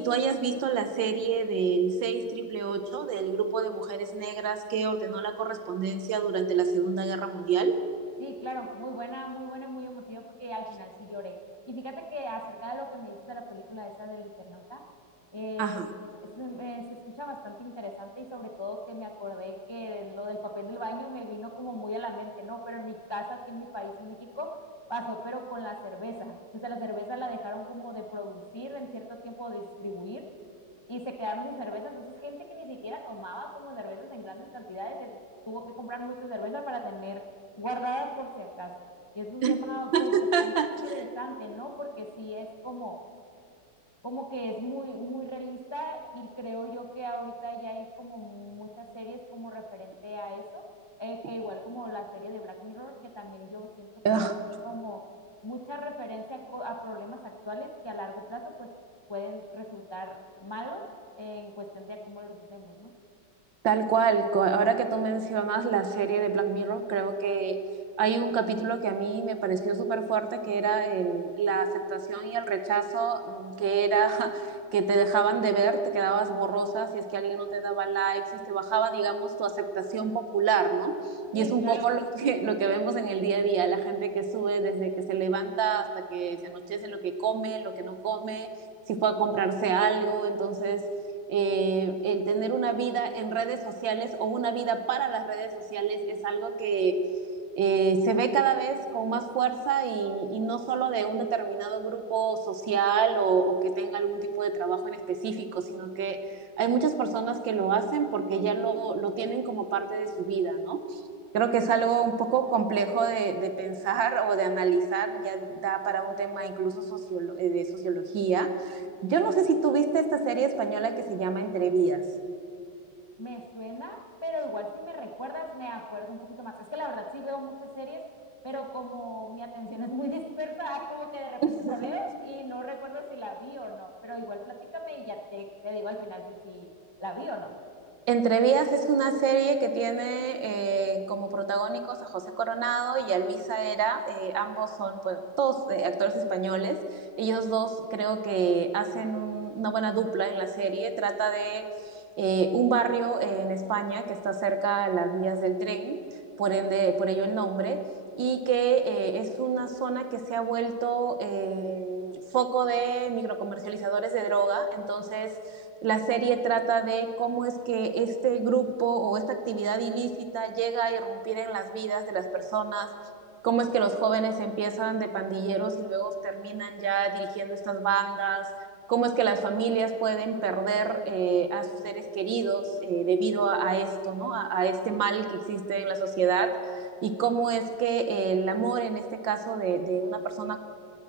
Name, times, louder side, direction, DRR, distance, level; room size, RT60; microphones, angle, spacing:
voice 1, 0.0-7.8 15.6-15.9 39.4-39.6 39.9-40.7 54.0-54.3 63.6-67.6 68.0-80.9 81.3-88.5 88.9-90.9 91.3-97.0 97.6-106.2 106.6-111.0 111.3-122.0 131.4-131.8 138.1-156.0 156.4-157.8 158.2-172.9 173.4-178.5 178.9-190.6, right 6 dB, 70° right, 9 dB, 1.6 m, -27 dB
voice 2, 8.2-11.4 11.7-14.8 15.3-15.8 16.2-24.5 24.9-30.2 30.9-35.2 35.5-37.2 37.6-38.7 39.1-40.5 40.8-43.0 44.0-50.6 51.0-53.9 54.1-54.3 54.6-55.0 55.4-58.7 59.1-60.9 61.2-62.9 81.3-81.9 123.2-128.0 128.4-136.7 137.0-137.5, equal, 40° left, 3 dB, 0.3 m, -37 dB
16.5 x 11.5 x 7.3 m, 2.6 s
omnidirectional pair, 2.3 m